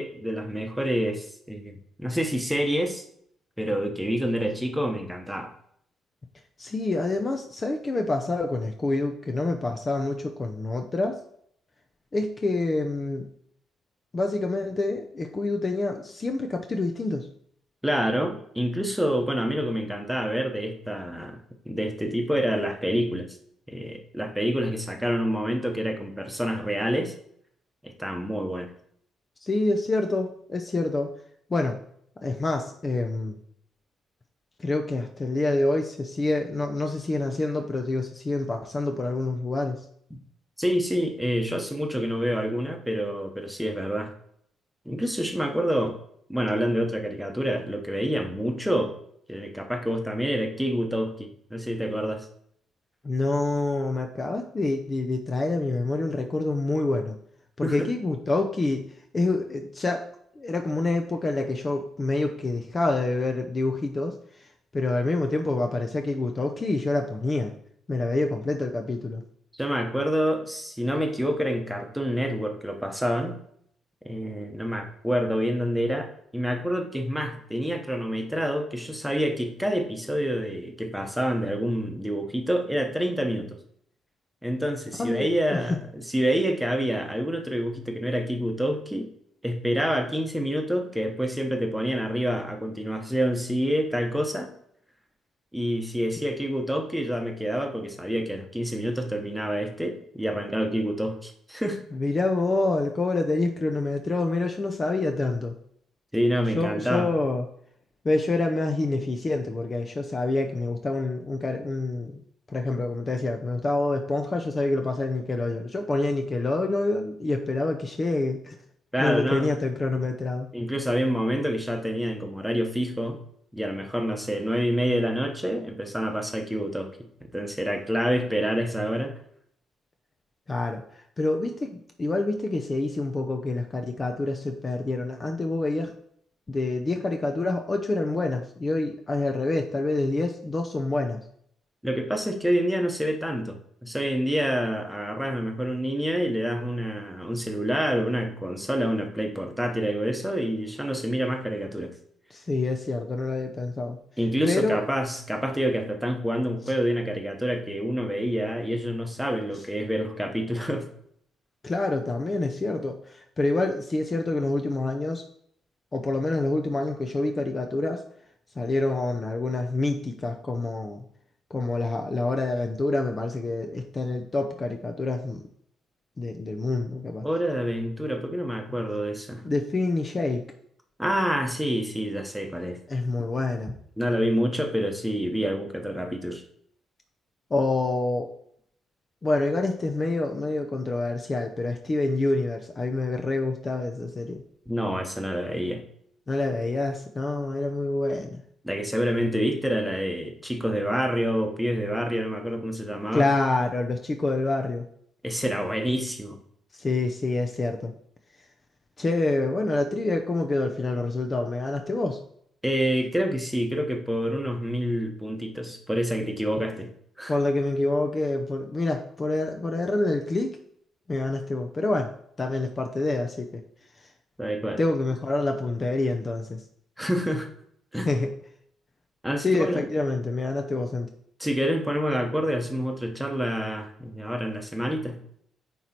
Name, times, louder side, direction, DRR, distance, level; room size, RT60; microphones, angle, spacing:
voice 1, 0.0-3.0 3.6-5.5 17.8-21.4 21.6-23.4 23.7-27.1 27.8-28.7 40.6-44.1 44.8-46.0 46.3-48.9 49.3-52.3 57.6-57.9 69.5-73.4 74.0-76.1 76.3-83.6 84.4-89.1 89.4-94.5 95.5-101.8 106.1-107.1 118.9-119.5 120.5-123.2 123.5-127.1 127.3-129.2 141.8-151.9 154.2-160.9 177.2-179.4 181.0-182.8 184.0-186.4 194.7-195.8 198.6-203.3 205.2-206.4 212.6-216.9 217.2-217.4 224.4-224.8 227.0-227.5 227.9-228.1 229.2-229.9 231.4-235.2, equal, ahead, 3 dB, 1.1 m, -27 dB
voice 2, 6.6-11.2 12.1-13.3 14.1-17.3 29.4-31.1 31.5-31.8 32.2-33.4 34.6-39.9 53.0-57.2 57.6-58.9 59.1-60.0 60.4-64.5 64.7-67.5 67.9-69.2 85.0-85.8 101.9-105.6 106.5-107.5 108.0-112.2 112.5-118.5 119.0-120.5 130.5-135.9 136.5-141.2 152.3-154.0 154.4-154.9 161.6-165.2 165.9-168.0 168.6-171.0 171.5-175.4 176.2-177.3 179.4-180.4 182.9-183.7 187.5-188.3 189.2-194.4 196.3-198.4 203.1-204.9 206.7-207.9 209.0-212.2 217.3-220.6 221.1-222.1 222.4-223.6 224.0-224.1 224.8-226.6 228.0-228.3 229.4-231.1, left 2 dB, 30° left, 4 dB, 0.6 m, -27 dB
9.1 x 3.1 x 4.3 m, 0.68 s
cardioid pair, 90°, 0 cm